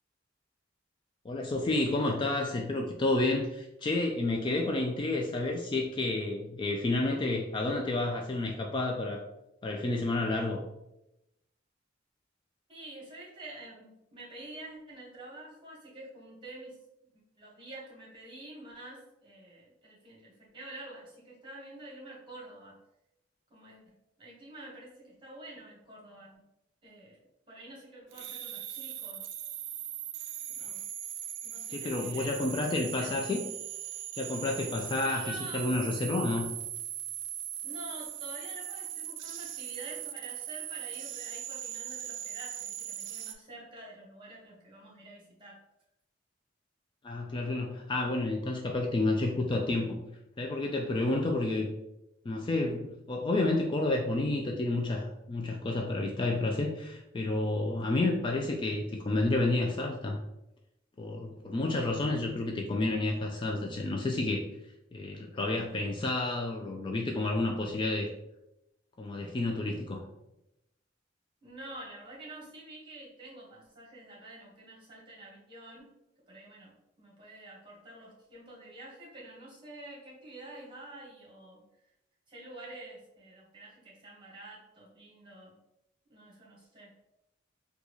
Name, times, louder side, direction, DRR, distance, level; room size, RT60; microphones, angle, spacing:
voice 1, 1.2-9.2 9.6-10.6 31.7-33.4 34.1-36.5 47.0-50.0 50.4-51.7 52.3-60.2 61.0-64.4 64.9-68.1 69.0-70.0, left 2 dB, 25° left, 1 dB, 0.3 m, -30 dB
voice 2, 12.7-16.8 17.0-17.1 17.4-22.8 23.5-23.8 24.2-26.3 26.8-27.2 27.5-29.2 30.5-30.8 31.4-33.3 35.0-35.7 37.6-45.6 71.4-75.9 76.3-81.6 82.3-85.5 86.1-86.9, right 1 dB, 25° right, -4 dB, 1.3 m, -48 dB
sound 1, 28.1-43.3, right 11 dB, 70° right, 0.3 m, -39 dB
3.9 x 2.3 x 3.0 m, 0.88 s
head